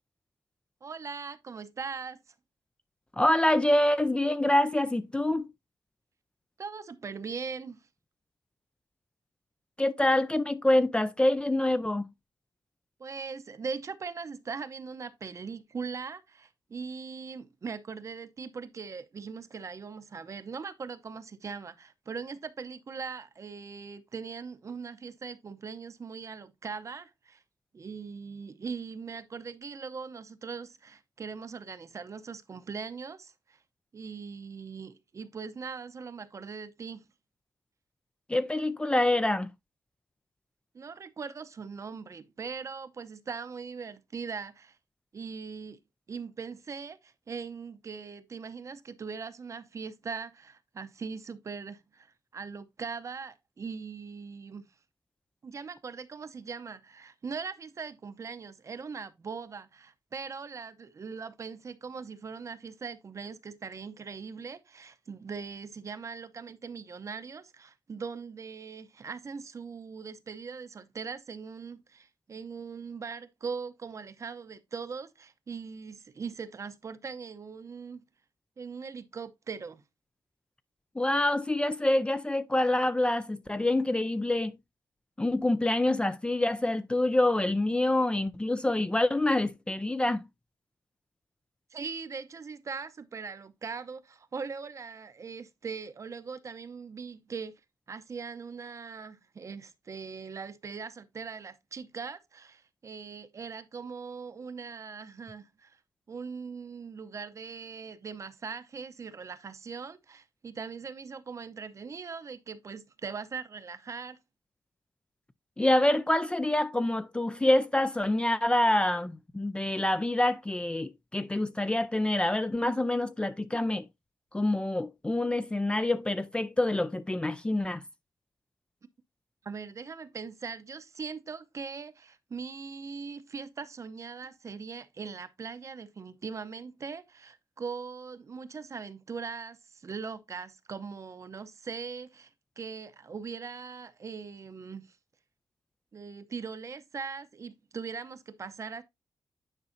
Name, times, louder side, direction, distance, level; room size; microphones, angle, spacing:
voice 1, 0.8-2.2 6.6-7.8 13.0-27.4 27.7-33.6 33.9-37.0 40.7-44.8 45.1-45.8 46.1-54.7 55.4-78.0 78.6-79.8 91.7-97.6 97.9-105.8 106.1-114.2 129.4-142.3 142.6-145.0 145.9-148.8, right 5 dB, 40° right, 0.7 m, -40 dB
voice 2, 3.2-5.5 9.8-12.1 38.3-39.5 81.0-84.6 85.2-90.2 115.6-123.9 124.3-127.8, left 1 dB, 15° left, 0.4 m, -26 dB
9.8 x 5.4 x 2.6 m
wide cardioid pair, 140°, 8 cm